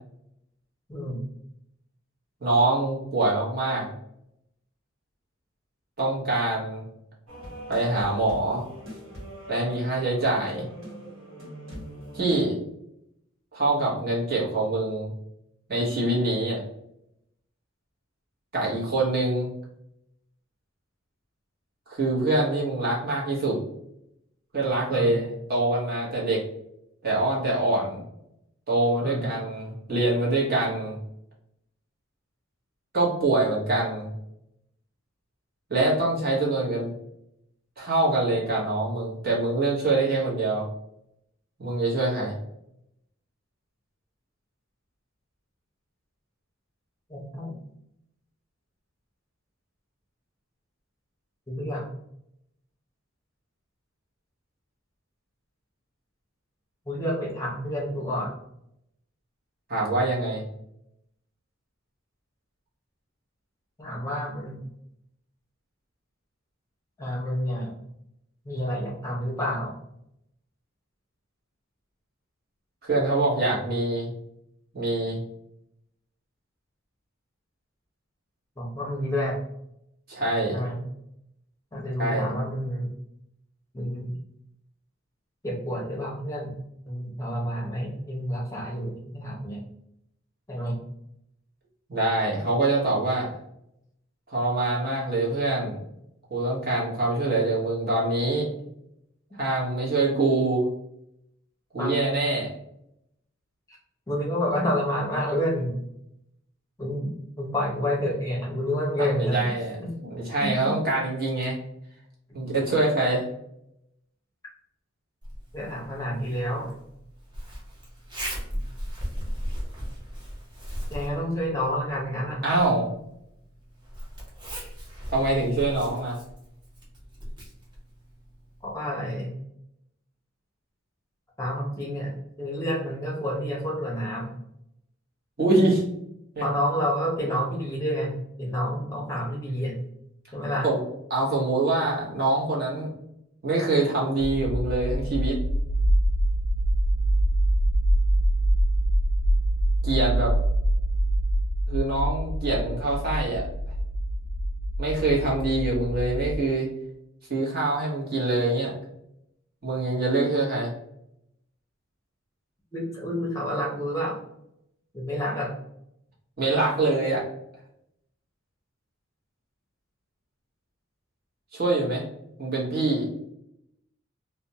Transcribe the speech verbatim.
อืมน้องป่วยมากๆต้องการไปหาหมอและมีค่าใช้จ่ายที่เท่ากับเงินเก็บของมึงในชีวิตนี้อะกับอีกคนนึงคือเพื่อนที่มึงรักมากที่สุดเพื่อนรักเลยโตกันมาแต่เด็กแต่อ้อนแต่อ่อนโตมาด้วยกันเรียนมาด้วยกันก็ป่วยเหมือนกันและต้องใช้จำนวนเงินเท่ากันเลยกับน้องมึงแต่มึงเลือกช่วยได้แค่คนเดียวมึงจะช่วยใครเลือกกูเลือกไปถามเพื่อนกูก่อนถามว่ายังไงถามว่ามึงอ่ามึงเนี่ยมีอะไรอยากทำหรือเปล่าเพื่อนเขาบอกอยากมีมีบอกว่ามีด้วยใช่ใช่ไหมก็คือกูใช่ถามว่ามึงมึงเจ็บปวดหรือเปล่าเพื่อนมึงทรมานไหมที่มึงรักษาอยู่ที่ถามเนี่ยใช่ไหมได้เขาก็จะตอบว่าทรมานมากเลยเพื่อนกูต้องการความช่วยเหลือจากมึงตอนนี้ถ้ามึงไม่ช่วยกูกูแย่อ่ะแน่มึงนึกว่าแบบว่าทรมานมากเลยเพื่อนมึงมึงปล่อยกูไปเถอะเนี่ยมึงนึกว่ามึงจะอย่างนั้น ไม่ใช่ไม่ใช่เขาต้องการจริงๆไงมึงจะช่วยใครจะถามขนาดนี้แล้วยังไงก็ต้องช่วยน้องแล้วกันอย่างนั้นอ่ะอ้าวทำไมถึงช่วยน้องนะเพราะว่าอะไรตามความจริงเนี่ยคือเลือดมันก็ควรที่จะข้นกว่าน้อุ้ยำเพราะน้องเราก็เป็นน้องที่ดีด้วยไงเป็นน้องน้องสาวที่ดีอ่ะใช่ไหมล่ะสมเอาสมมุติว่าน้องคนนั้นไม่เคยทำดีกับมึงเลยทั้งชีวิตเกลียดแบบคือน้องเกลียดมึงเข้าไส้อ่ะไม่เคยทำดีกับมึงเลยไม่คือซื้อข้าวให้มึงกินเลยเงี้ยมึงยังจะเลือกช่วยใครลึกลึกเขาว่ารักกูหรือเปล่าหรือไม่รักอ่ะไม่รักเลยอ่ะช่วยอยู่ไหมมึงเป็นพี่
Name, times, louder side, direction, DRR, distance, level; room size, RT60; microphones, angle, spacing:
voice 1, 0.9-1.2 24.9-25.2 29.0-29.3 47.1-47.6 51.5-51.8 56.9-58.3 63.8-64.7 67.0-67.8 68.4-69.8 78.6-79.4 80.5-80.8 81.7-82.9 83.7-84.1 85.4-86.6 86.9-89.6 90.5-90.8 101.8-102.0 104.1-105.8 106.8-109.5 109.8-109.9 110.4-110.7 115.5-116.7 120.9-122.5 124.6-124.7 128.6-129.3 131.4-132.1 132.4-134.3 136.4-139.8 140.3-140.7 162.7-164.2 164.9-165.5, equal, 15° left, -3 dB, 0.6 m, -29 dB
voice 2, 2.4-3.9 6.0-6.8 7.7-8.7 9.5-10.7 12.1-12.5 13.5-15.1 15.7-16.6 18.5-19.5 21.9-23.6 24.5-26.4 27.0-28.0 28.7-31.0 32.9-34.1 35.7-36.9 37.8-40.7 41.6-42.3 59.7-60.4 72.8-74.1 74.7-75.2 80.1-80.6 82.0-82.3 91.9-93.4 94.3-95.8 96.3-98.5 99.4-100.7 101.7-102.5 109.0-109.8 110.0-111.6 112.3-113.2 122.4-122.9 125.1-126.2 135.4-135.8 136.3-136.4 140.6-140.8 141.1-142.9 143.4-145.4 149.8-150.3 151.7-153.4 154.8-156.7 157.3-158.7 159.6-160.7 166.4-167.2 171.5-172.0 172.4-173.0, right 2 dB, 50° right, -5 dB, 0.9 m, -24 dB
sound 1, 7.3-12.4, right 1 dB, 80° right, 1.0 m, -42 dB
Zipper (clothing), 115.2-128.8, equal, 25° right, 0.7 m, -38 dB
sound 2, 144.2-156.4, right 1 dB, 75° left, 0.3 m, -24 dB
2.4 x 2.1 x 2.8 m, 0.77 s
head